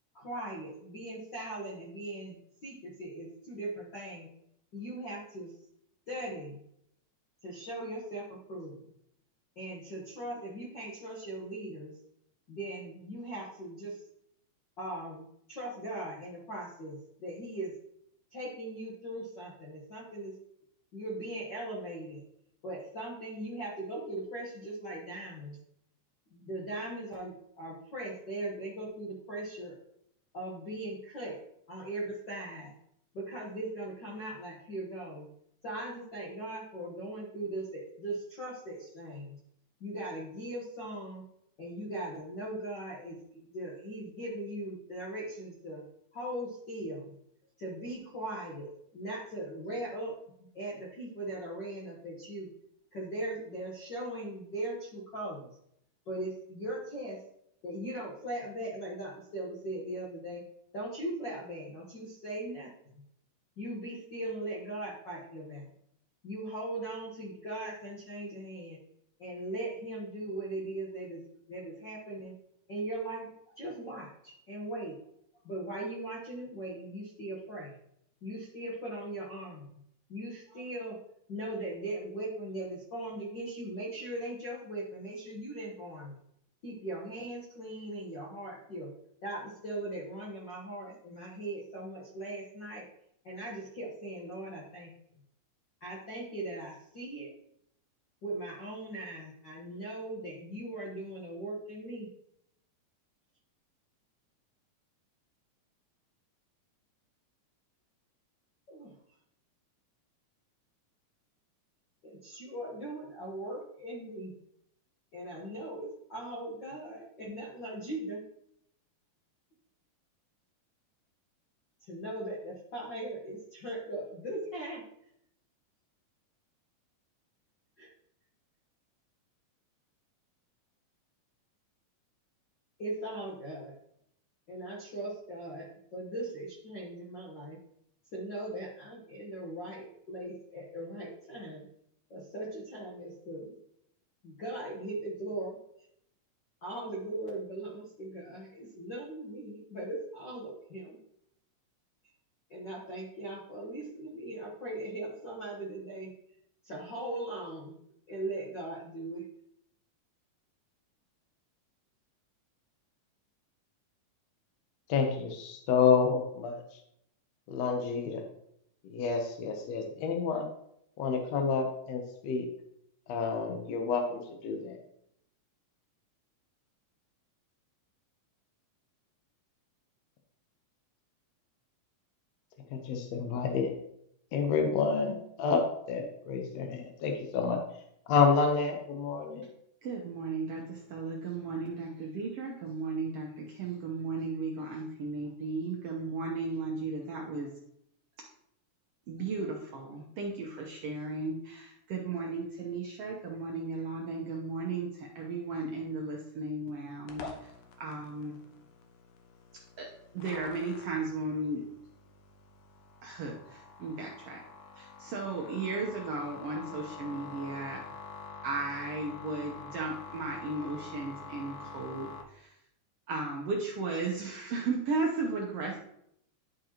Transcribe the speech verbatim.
quiet. Being silent and being secretive is two different things. You have to study to show yourself approved and to trust. If you can't trust your leaders, then you have to just um, trust God in the process, that He is taking you through something, that something is, you're being elevated, but something you have to go through the pressure, just like diamonds. The diamonds are, are pressed. They are, they go through the pressure of being cut on every side because it's going to come out like pure gold. So I just thank God for going through this, this trust exchange. You got to give some, and you got to know God is, He's giving you directions to hold still, to be quiet, not to rear up at the people that are rearing up at you, because they're they're showing their true colors. But it's your test that you don't clap back, like Doctor Stella said the other day. Don't you clap back. Don't you say nothing. You be still and let God fight your battle. You hold on to God's unchanging hand and let Him do what it is that is that is happening in your life. Just watch and wait. But while you're watching and waiting, you still pray. You still put on your armor. You still know that that weapon that is formed against you, make sure it ain't your weapon. Make sure you didn't form it. Keep your hands clean and your heart pure. Doctor Stella, that rung in my heart and my head so much last night. And I just kept saying, Lord, I thank you. I thank you that I see it with my own eyes. I know that you are doing a work in me. That you are doing a work in me. And I know it's all God and not like you. To know that the fire is turned up this high. It's all God. And I trust God for this exchange in my life, to know that I'm in the right place at the right time for such a time as this. God get the glory. All the glory belongs to God. It's none of me, but it's all of Him. And I thank y'all for listening to me. I pray it helps somebody today to hold on and let God do it. Thank you so much, Longita. Yes, yes, yes. Anyone want to come up and speak? Um, you're welcome to do that. I think I just invited everyone up that raised their hand. Thank you so much. Um, Lynette, good morning. Good morning, Doctor Stella. Good morning, Doctor Deidre. Good morning, Doctor Kim. Good morning, Legal Auntie Nadine. Good morning, Longita. That was beautiful. Thank you for sharing. Good morning, Tanisha. Good morning, Yolanda. And good morning to everyone in the listening lounge. Um, there are many times when, let me backtrack. So years ago on social media, I would dump my emotions in code, um, which was passive aggressive.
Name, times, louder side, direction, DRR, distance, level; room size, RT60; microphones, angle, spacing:
voice 1, 0.1-2.4 2.6-4.3 4.7-5.5 6.1-6.6 7.4-8.9 9.6-12.0 12.5-14.0 14.8-15.2 15.5-17.7 18.3-20.3 20.9-22.2 22.6-25.6 26.3-29.7 30.3-31.4 31.7-32.7 33.1-35.3 35.6-39.4 39.8-41.2 41.6-45.8 46.1-47.1 47.6-50.1 50.5-52.5 52.9-55.6 56.1-57.2 57.6-60.4 60.7-62.7 63.6-65.7 66.2-68.8 69.2-72.3 72.7-75.0 75.4-77.8 78.2-79.6 80.1-81.0 81.3-86.1 86.6-88.9 89.2-92.9 93.2-94.9 95.8-97.3 98.2-102.1 108.7-108.9 112.0-114.3 115.1-118.2 121.8-124.8 127.8-127.9 132.8-133.7 134.5-137.6 138.1-141.7 142.1-143.6 144.2-145.6 146.6-151.0 152.5-156.1 156.6-157.8 158.1-159.2, right 1 dB, 55° left, -5 dB, 1.3 m, -39 dB
voice 2, 164.9-166.6 167.5-168.3 168.9-170.5 171.0-172.5 173.1-174.8 182.7-183.7 184.3-185.6 185.9-187.6 188.1-189.5, left 5 dB, 70° left, 4 dB, 1.7 m, -29 dB
voice 3, 189.8-197.5 199.1-207.5 207.8-208.4 209.8-209.9 210.1-211.6 213.0-214.4 214.8-217.8 218.4-222.5 223.1-225.8, right 3 dB, 70° right, -1 dB, 1.4 m, -35 dB
sound 1, 207.1-222.2, left 4 dB, 85° left, 2.4 m, -47 dB
10.5 x 5.2 x 2.9 m, 0.73 s
omnidirectional pair, 3.7 m